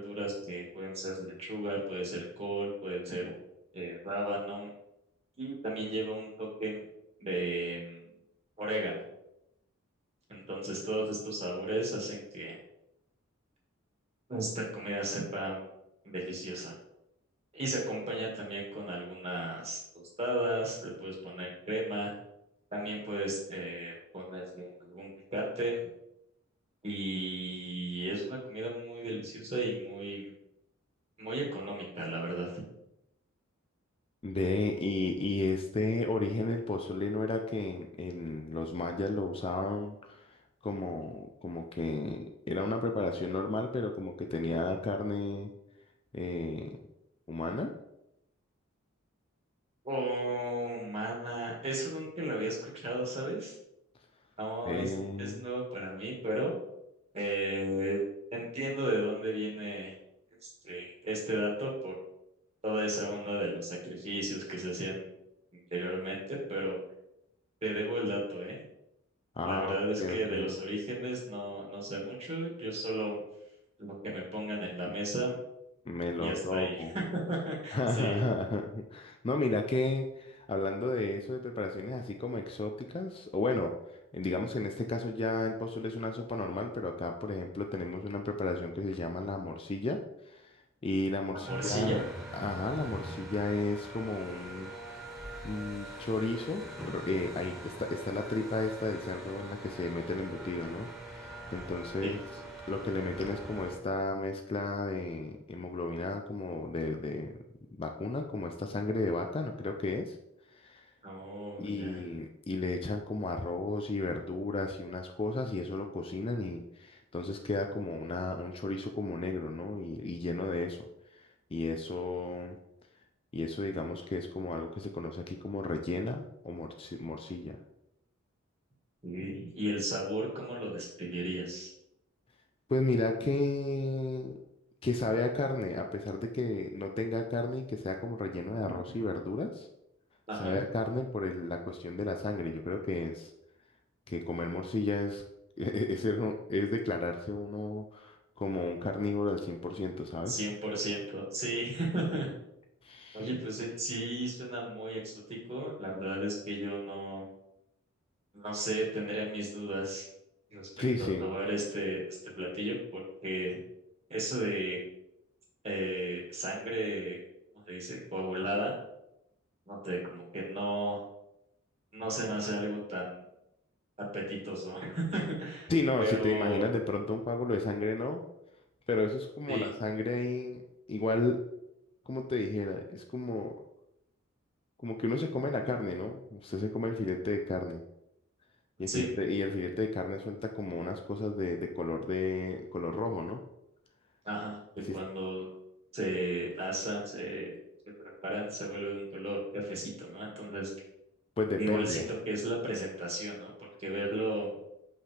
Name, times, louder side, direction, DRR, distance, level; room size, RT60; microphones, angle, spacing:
voice 1, 0.0-3.3 3.7-4.7 5.4-6.8 7.2-8.1 8.6-9.0 10.3-12.6 14.3-15.6 16.0-16.7 17.5-19.8 20.2-22.1 22.7-25.8 26.8-30.3 31.2-32.6 49.8-53.5 54.4-56.5 57.1-58.0 58.3-59.9 60.6-61.9 62.6-65.1 65.5-66.8 67.6-68.6 69.4-73.2 73.8-75.4 76.2-78.2 91.4-92.0 94.3-94.4 102.0-102.1 111.0-112.0 129.0-131.7 140.3-140.6 150.3-152.3 153.1-155.1 155.5-157.2 158.3-160.1 160.5-160.7 161.0-163.6 164.1-164.8 165.6-167.2 167.7-168.8 169.7-171.0 171.9-173.2 174.1-175.7 176.0-176.7 179.5-179.7 188.9-189.1 194.2-194.6 194.9-195.5 195.9-197.5 198.0-200.7 201.6-203.5 203.8-204.5, right 1 dB, 30° right, -2 dB, 1.9 m, -35 dB
voice 2, 34.2-40.4 40.6-45.5 46.1-46.7 47.3-47.7 54.7-55.4 69.4-70.5 75.9-76.9 77.7-90.0 90.2-90.5 90.8-92.0 92.3-94.7 95.4-102.2 102.7-107.4 107.8-110.2 110.5-110.9 111.6-120.8 121.2-122.6 123.3-127.6 132.7-134.3 134.8-139.7 140.3-143.3 144.1-145.2 145.6-150.4 152.8-153.3 160.8-161.3 175.7-178.2 178.9-180.6 180.9-181.4 182.1-183.5 184.8-187.8 188.8-193.4 194.8-195.0 201.4-202.0, left 2 dB, 25° left, 5 dB, 0.4 m, -33 dB
sound 1, 91.4-103.8, right 1 dB, ahead, 1.6 m, -43 dB
5.7 x 5.4 x 3.4 m, 0.82 s
head